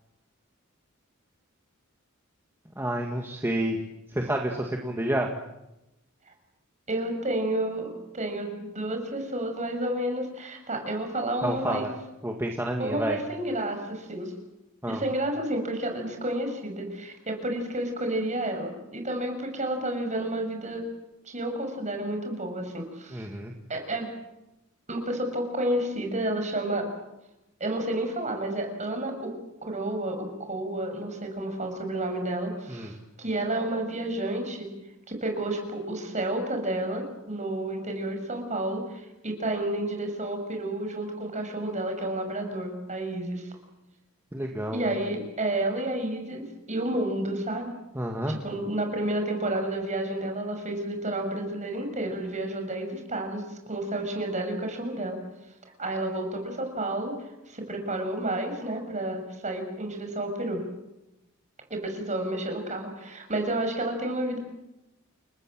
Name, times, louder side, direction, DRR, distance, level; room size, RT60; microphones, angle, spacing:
voice 1, 2.8-3.8 4.1-5.3 11.4-11.9 12.2-13.2 14.8-15.0 23.1-23.5 32.7-32.9 44.3-44.9 47.9-48.4, right 1 dB, 10° right, 1 dB, 2.1 m, -29 dB
voice 2, 6.9-11.9 12.8-14.3 14.9-20.9 21.2-23.3 23.7-24.1 24.9-26.9 27.6-29.3 29.6-34.7 35.1-43.5 44.7-47.7 48.3-55.2 55.8-57.1 57.5-60.6 61.7-64.4, right 1 dB, 35° right, 4 dB, 6.6 m, -30 dB
30.0 x 19.5 x 7.7 m, 0.93 s
head